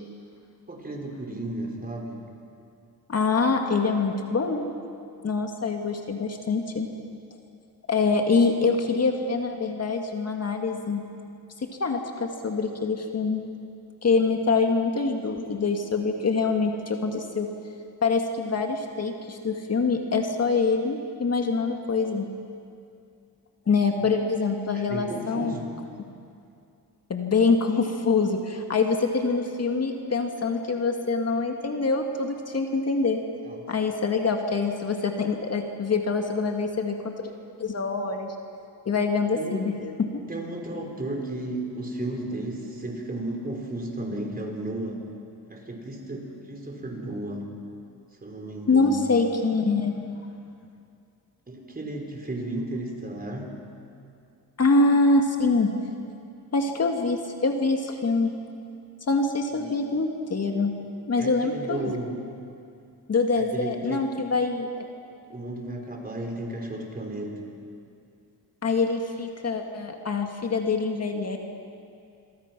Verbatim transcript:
Pô, aquele do Coringa, sabe? Ah, ele é muito bom. Nossa, eu gostei bastante. É, e eu queria ver, na verdade, uma análise psiquiátrica sobre aquele filme, porque me traz muitas dúvidas sobre o que realmente aconteceu. Parece que vários takes do filme é só ele imaginando coisa, né? Por exemplo, a Bem confuso. relação é bem confuso. Aí você termina o filme pensando que você não entendeu tudo que tinha que entender. Aí isso é legal, porque aí se você tem, é, vê pela segunda vez, você vê quantos episódios e vai vendo Tem assim. um, tem um outro autor que os filmes dele você fica muito confuso também, que é o Nolan. Acho que é Christo- Christopher Nolan, se eu não me Não engano. sei quem é. Aquele que fez o Interestelar. Ah, sim. Acho que eu vi, esse- eu vi esse filme. Só não sei se eu vi ele inteiro. É Mas eu aquele lembro que eu vi. do. Do É aquele deserto. Não, que que vai. o mundo vai acabar e ele tem que achar outro planeta. Aí ele fica. A filha dele envelhece.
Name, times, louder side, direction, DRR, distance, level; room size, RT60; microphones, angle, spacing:
voice 1, 0.7-2.2 24.0-24.1 24.7-25.7 33.4-33.6 39.3-39.6 40.3-45.0 45.5-47.5 48.2-49.0 51.5-53.6 59.5-59.7 61.2-62.2 63.4-64.1 65.3-67.4, right 1 dB, 25° right, 1 dB, 4.3 m, -34 dB
voice 2, 3.1-4.7 5.2-6.9 7.9-11.0 11.6-13.4 14.0-17.5 18.0-22.3 23.7-25.5 26.0-26.1 27.1-33.2 33.7-37.3 37.6-38.4 38.9-40.2 40.7-40.9 48.7-50.0 54.6-55.7 56.5-58.3 59.1-60.8 61.1-61.9 63.1-64.8 68.6-71.4, left 4 dB, 40° left, 3 dB, 1.8 m, -25 dB
27.5 x 23.5 x 6.0 m, 2.5 s
cardioid pair, 115°, 38 cm